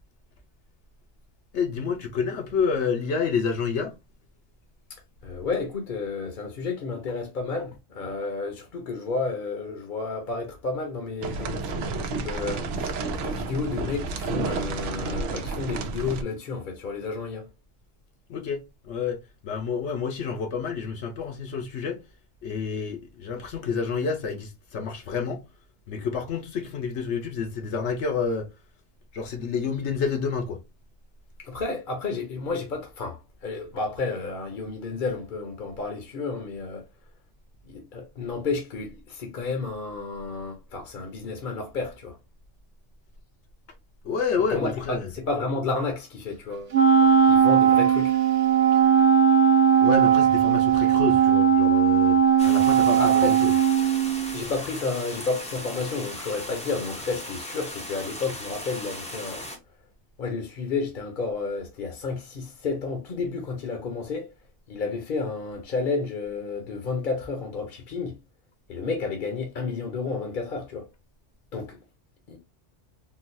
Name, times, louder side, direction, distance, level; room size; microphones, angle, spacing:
voice 1, 1.5-3.9 18.3-19.2 19.4-22.0 22.4-25.4 25.9-28.5 29.1-30.6 44.0-45.1 49.8-53.5, left 5 dB, 70° left, 1.0 m, -29 dB
voice 2, 4.9-17.5 31.4-36.9 37.6-42.2 44.4-46.7 47.3-48.2 53.0-53.3 54.3-59.4 60.2-64.3 64.7-68.2 68.7-70.9 71.5-71.8 72.3-72.4, left 4 dB, 50° left, 0.8 m, -31 dB
sound 1, 11.2-16.2, right 4 dB, 75° right, 0.9 m, -31 dB
Wind instrument woodwind instrument, 46.7-54.4, right 8 dB, 45° right, 0.7 m, -18 dB
sound 2, 52.4-59.6, left 1 dB, 5° left, 0.6 m, -38 dB
3.8 x 2.3 x 2.5 m
omnidirectional pair, 1.2 m